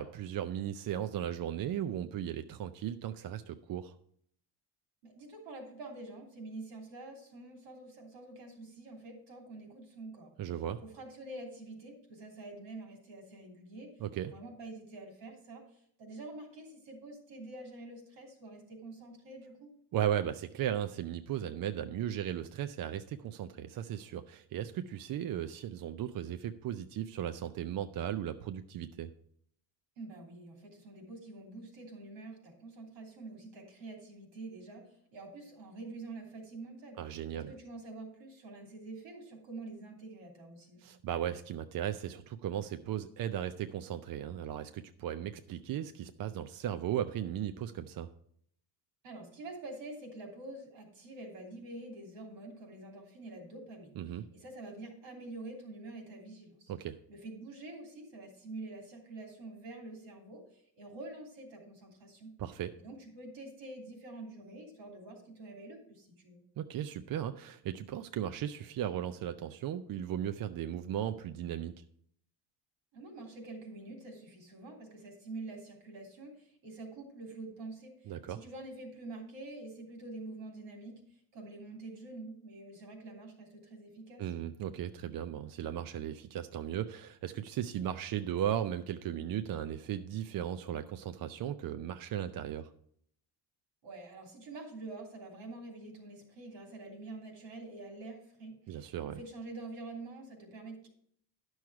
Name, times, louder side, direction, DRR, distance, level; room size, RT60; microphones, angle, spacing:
voice 1, 0.0-4.0 10.4-10.8 14.0-14.3 19.9-29.1 37.0-37.5 40.8-48.1 54.0-54.2 56.7-57.0 62.4-62.7 66.6-71.8 78.1-78.4 84.2-92.7 98.7-99.2, right 10 dB, 50° right, 10 dB, 0.6 m, -36 dB
voice 2, 5.0-10.3 10.8-13.9 14.2-19.7 30.0-34.8 35.1-37.0 37.3-40.8 49.0-56.7 57.1-62.3 62.8-66.4 72.9-81.0 81.3-84.2 93.8-100.9, right 2 dB, 80° right, 2 dB, 3.0 m, -47 dB
10.5 x 6.3 x 4.7 m, 0.66 s
cardioid pair, 95°, 45 cm